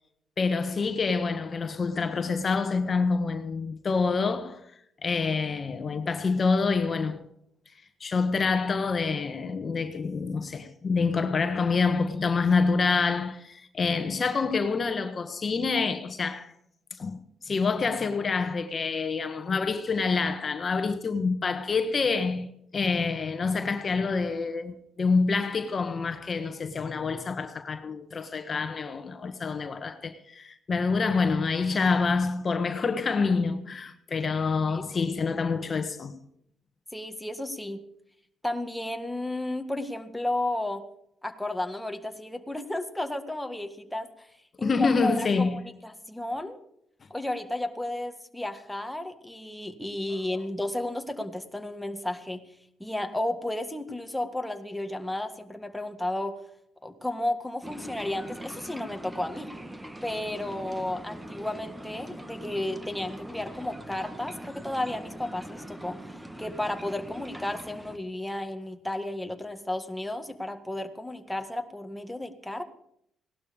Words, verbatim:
pero sí que, bueno, que los ultraprocesados están como en todo, eh, o en casi todo, y bueno, yo trato de, de, no sé, de incorporar comida un poquito más natural. Eh, ya con que uno lo cocine, o sea, si vos te asegurás de que, digamos, no abriste una lata, no abriste un paquete, eh, no sacaste algo de, de un plástico más que, no sé, sea una bolsa para sacar un trozo de carne o una bolsa donde guardaste verduras, bueno, ahí ya vas por mejor camino. Pero Sí, sí, se nota mucho eso. sí, sí, eso sí. También, por ejemplo, acordándome ahorita así de puras cosas como viejitas, en cuanto a la Sí. comunicación, oye, ahorita ya puedes viajar y, y en dos segundos te contestan un mensaje. Y, a- o puedes incluso por las videollamadas, siempre me he preguntado o, cómo, cómo funcionaría antes. Eso sí no me tocó a mí, pero antiguamente de que tenían que enviar como cartas, creo que todavía a mis papás les tocó que para poder comunicarse uno vivía en Italia y el otro en Estados Unidos y para poder comunicarse era por medio de cartas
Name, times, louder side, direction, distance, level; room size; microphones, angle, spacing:
voice 1, 0.4-4.6 5.0-7.2 8.0-16.5 17.0-17.2 17.4-36.1 44.6-45.6, left 4 dB, 40° left, 1.4 m, -27 dB
voice 2, 36.9-37.8 38.4-40.8 41.2-44.1 44.6-46.6 47.1-52.4 52.8-56.4 56.8-59.5 60.0-66.0 66.4-72.6, left 1 dB, 5° left, 1.7 m, -33 dB
sound 1, 57.6-68.0, right 1 dB, 10° right, 1.6 m, -42 dB
17.5 x 12.0 x 5.2 m
cardioid pair, 90°, 0 cm